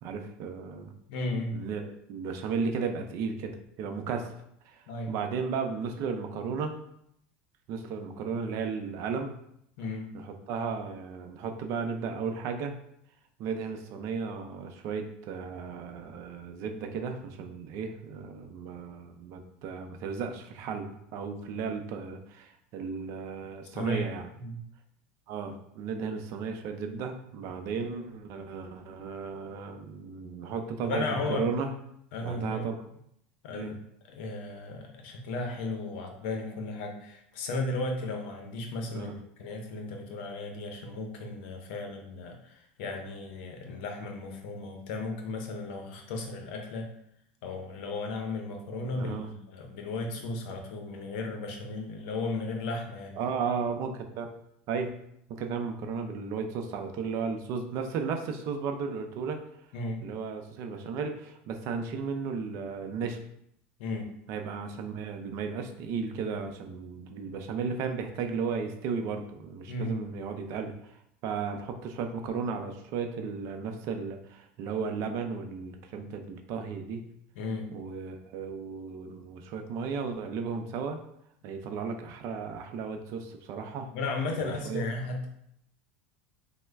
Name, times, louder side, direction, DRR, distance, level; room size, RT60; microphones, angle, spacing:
voice 1, 0.0-0.9 1.5-4.4 4.7-6.8 7.7-9.3 10.1-12.7 13.4-24.3 25.3-31.7 32.2-32.7 33.5-33.7 38.9-39.2 48.9-49.3 53.2-54.3 54.7-55.0 55.3-59.4 60.0-63.2 64.3-77.0 77.7-81.0 81.4-83.9 84.3-84.8, right 5 dB, 55° right, 5 dB, 0.5 m, -34 dB
voice 2, 1.1-1.6 4.9-5.1 9.8-10.1 23.7-24.1 24.4-24.6 30.8-31.5 32.1-32.6 33.4-33.8 34.1-46.9 47.4-53.1 59.7-60.0 63.8-64.1 69.7-70.0 77.3-77.7 83.9-85.3, left 2 dB, 75° left, 3 dB, 0.7 m, -35 dB
3.1 x 2.1 x 3.4 m, 0.72 s
supercardioid pair, 120°, 6 cm